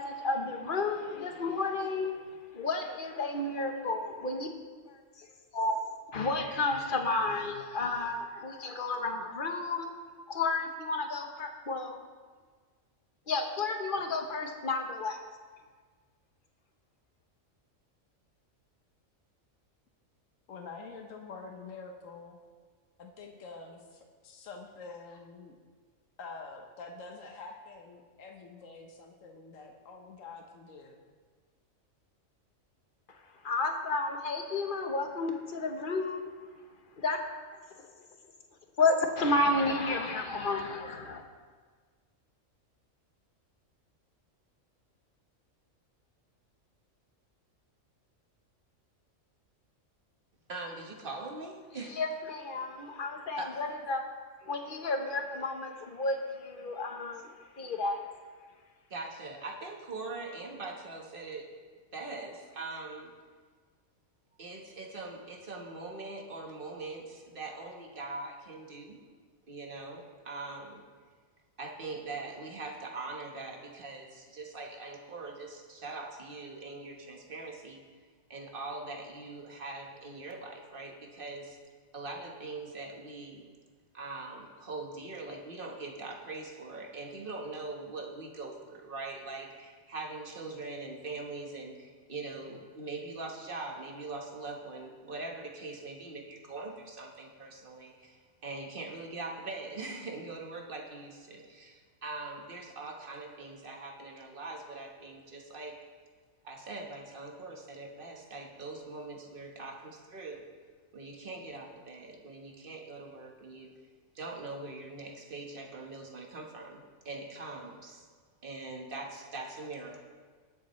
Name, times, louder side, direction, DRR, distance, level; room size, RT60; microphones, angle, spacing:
voice 1, 0.0-2.2 2.5-4.5 4.8-5.3 5.5-5.8 6.1-9.9 10.3-12.0 13.3-15.2 33.4-36.3 37.0-37.2 38.8-41.2 51.9-54.0 54.4-58.1, left 3 dB, 45° left, 4 dB, 1.2 m, -31 dB
voice 2, 20.5-22.4 23.0-25.6 26.2-31.0, left 4 dB, 80° left, 2 dB, 1.4 m, -46 dB
voice 3, 50.5-52.0 53.4-53.6 58.9-61.5 61.9-63.1 64.4-69.0 69.5-70.8 71.6-77.8 78.3-81.6 81.9-83.4 83.9-105.8 106.4-110.5 110.9-113.7 114.1-118.1 118.4-120.1, right 3 dB, 45° right, 1 dB, 1.5 m, -42 dB
20.5 x 7.2 x 3.2 m, 1.5 s
omnidirectional pair, 1.3 m